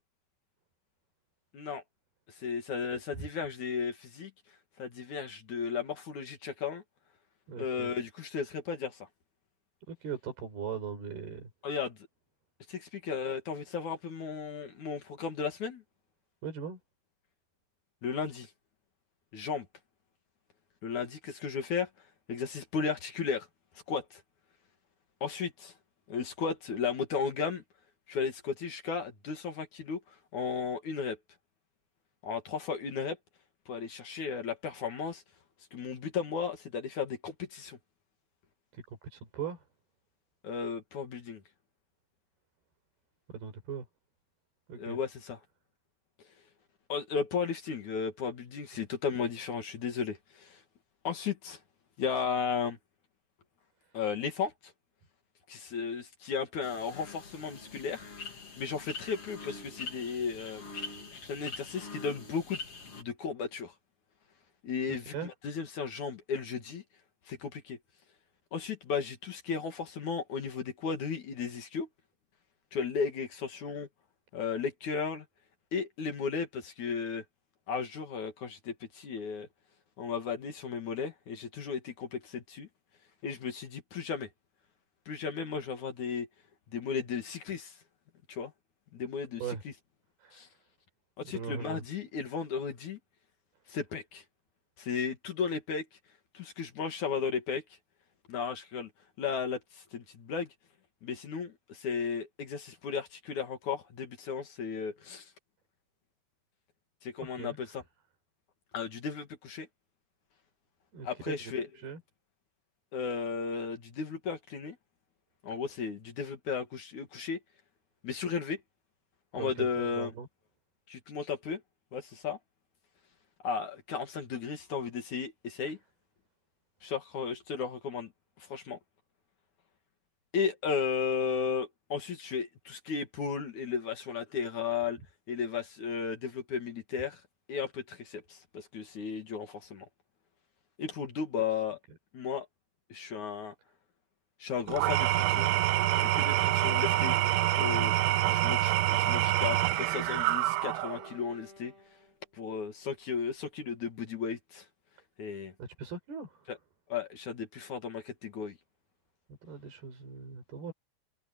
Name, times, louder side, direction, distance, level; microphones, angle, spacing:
voice 1, 2.4-4.3 4.8-6.8 7.6-9.0 11.6-12.0 12.7-15.8 18.0-18.5 19.3-19.7 20.8-21.9 22.3-23.5 23.9-24.2 25.2-25.7 26.1-27.6 28.1-30.0 30.3-31.2 32.2-33.2 33.7-35.2 35.7-37.8 40.4-41.4 44.8-45.4 46.9-50.6 51.0-51.6 52.0-52.8 53.9-54.5 55.5-58.0 58.6-60.6 61.3-62.6 63.0-63.7 64.6-66.8 67.3-67.8 68.5-71.9 72.7-73.9 74.3-75.2 75.7-77.2 77.7-79.5 80.0-82.7 83.2-84.3 85.1-86.3 86.7-87.7 88.3-88.5 88.9-89.4 90.3-90.5 91.2-93.0 93.7-94.2 94.8-95.8 96.3-97.6 98.3-98.9 99.2-100.5 101.0-105.3 107.0-107.8 108.7-109.7 111.0-111.7 112.9-114.8 115.4-117.4 118.0-118.6 119.3-120.1 120.9-121.6 121.9-122.4 123.4-125.8 126.8-128.1 128.4-128.8 130.3-135.0 135.3-137.2 137.5-139.9 140.8-141.8 142.1-142.5 142.9-143.5 144.4-145.5 145.9-147.2 147.5-147.9 148.3-151.7 152.3-154.6 155.2-155.5 156.5-156.6 156.9-158.6, left 6 dB, 50° left, 3.1 m, -34 dB
voice 2, 7.5-7.9 9.9-11.5 16.4-16.8 38.7-39.6 43.3-43.9 44.7-45.0 48.7-48.9 65.1-65.3 89.4-89.6 90.2-90.4 91.3-91.8 107.2-107.6 110.9-112.0 119.4-120.3 155.6-156.5 159.4-160.7, right 6 dB, 70° right, 6.9 m, -40 dB
sound 1, 56.6-63.0, left 4 dB, 35° left, 4.4 m, -44 dB
Engine / Tools, 144.7-151.1, right 16 dB, 90° right, 2.7 m, -26 dB
Bowed string instrument, 145.4-152.1, equal, 15° right, 6.0 m, -49 dB
omnidirectional pair, 4.7 m